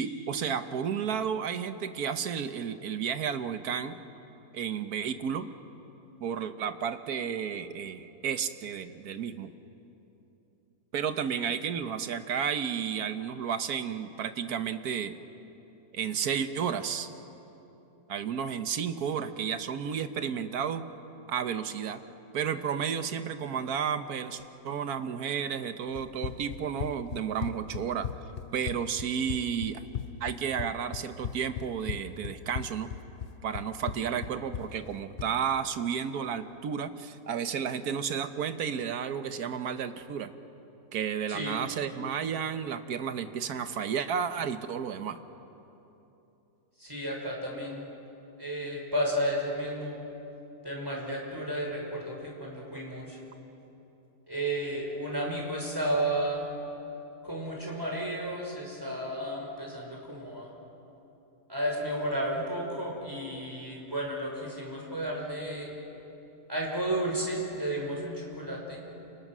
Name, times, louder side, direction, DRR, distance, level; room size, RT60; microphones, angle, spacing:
voice 1, 0.0-4.0 4.5-5.5 6.2-9.5 10.9-15.1 15.9-17.1 18.1-20.8 21.3-22.0 22.3-28.1 28.5-29.8 30.2-32.9 33.4-40.3 40.9-45.2, right 7 dB, 80° right, 9 dB, 1.5 m, -32 dB
Run, 25.9-35.4, left 8 dB, 55° left, 0.7 m, -38 dB
voice 2, 46.8-47.8 48.4-50.0 50.6-53.2 54.3-56.4 57.2-60.5 61.5-65.7 66.5-68.8, right 1 dB, 15° right, -2 dB, 5.6 m, -32 dB
29.5 x 27.5 x 6.2 m, 3.0 s
omnidirectional pair, 1.6 m